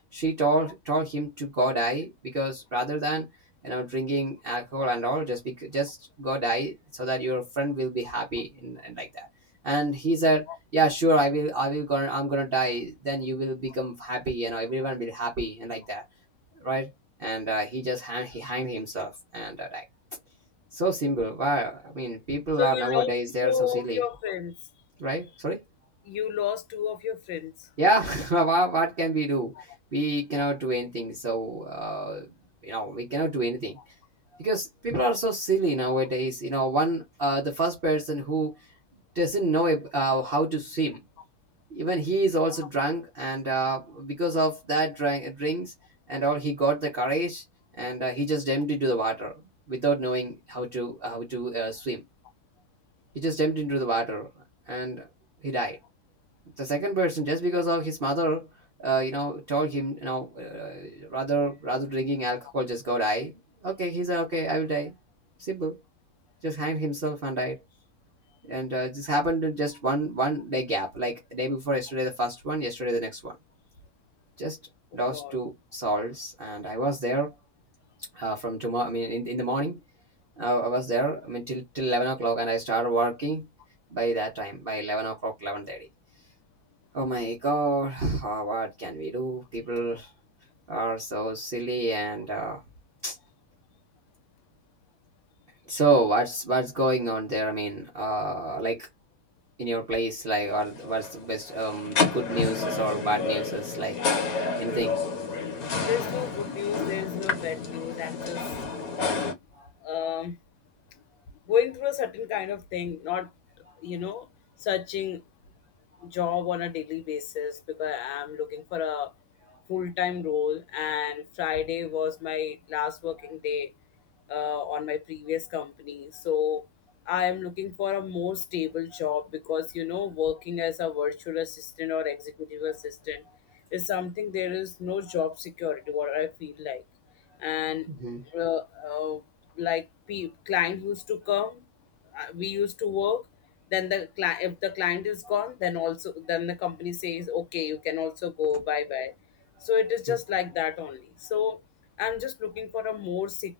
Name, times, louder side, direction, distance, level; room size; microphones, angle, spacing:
voice 1, 0.1-3.3 3.6-9.3 9.6-10.5 10.7-16.0 16.6-16.9 17.2-19.8 20.7-24.0 25.0-25.6 27.8-32.3 32.6-33.8 34.4-38.5 39.1-41.0 41.7-45.7 46.1-47.4 47.8-49.3 49.7-52.0 53.1-54.3 54.7-55.1 55.4-55.8 56.6-58.5 58.8-63.3 63.6-64.9 65.4-65.8 66.4-67.6 68.5-73.3 74.4-74.6 74.9-77.3 78.1-79.8 80.4-83.4 83.9-85.8 86.9-90.1 90.7-92.6 93.0-93.2 95.7-98.9 99.6-104.0 104.6-104.9 106.5-106.6 109.1-109.2 109.6-109.7 137.9-138.2, right 1 dB, 85° right, 0.5 m, -28 dB
voice 2, 22.6-23.1 23.4-24.5 26.1-27.7 29.6-29.7 30.4-30.5 75.1-75.4 105.9-108.4 109.8-110.4 111.5-113.3 113.8-114.3 114.6-115.2 116.0-119.1 119.7-123.7 124.3-126.7 127.1-133.2 133.7-136.8 137.4-137.9 138.3-139.2 139.6-141.6 142.1-143.2 143.7-149.1 149.6-151.6 152.0-153.5, left 9 dB, 90° left, 1.4 m, -30 dB
sound 1, 100.4-109.3, left 4 dB, 60° left, 1.0 m, -30 dB
2.9 x 2.5 x 2.3 m
omnidirectional pair, 2.1 m